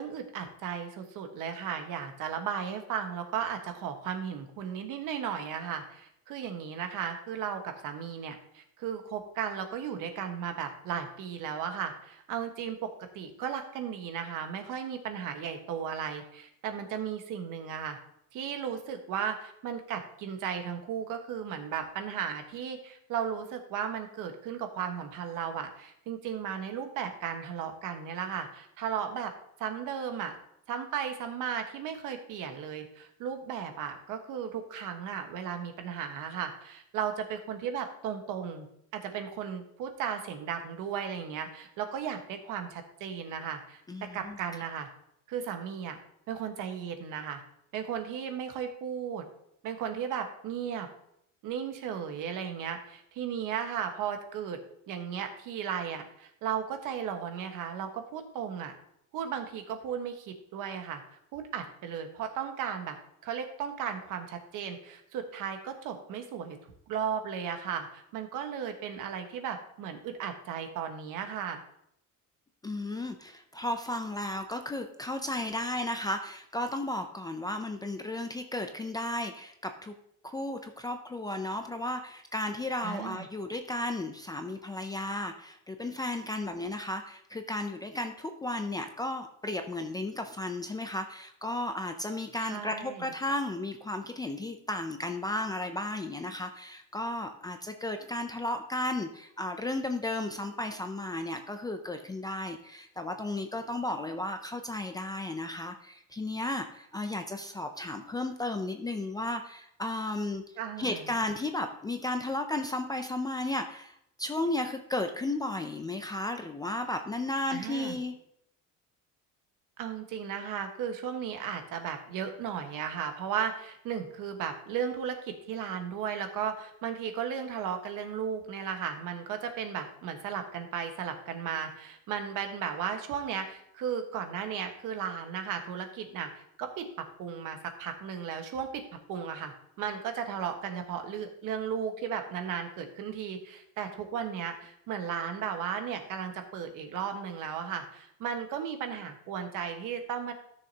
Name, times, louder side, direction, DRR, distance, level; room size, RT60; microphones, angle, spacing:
voice 1, 0.0-18.0 18.3-29.3 29.6-30.3 30.7-38.7 38.9-43.8 44.1-44.9 45.3-46.0 46.3-47.4 47.7-49.2 49.6-50.9 51.4-54.6 54.9-58.7 59.1-61.0 61.3-63.0 63.2-66.6 66.9-71.6 82.8-83.3 92.4-93.1 110.6-111.1 117.5-118.0 119.8-138.8 139.1-139.5 139.8-150.3, right 8 dB, 65° right, 6 dB, 1.4 m, -35 dB
voice 2, 43.9-44.4 72.6-79.9 80.2-110.4 110.8-113.9 114.2-118.1, left 1 dB, 10° left, 6 dB, 0.4 m, -34 dB
13.5 x 6.5 x 2.8 m, 0.74 s
cardioid pair, 160°, 34 cm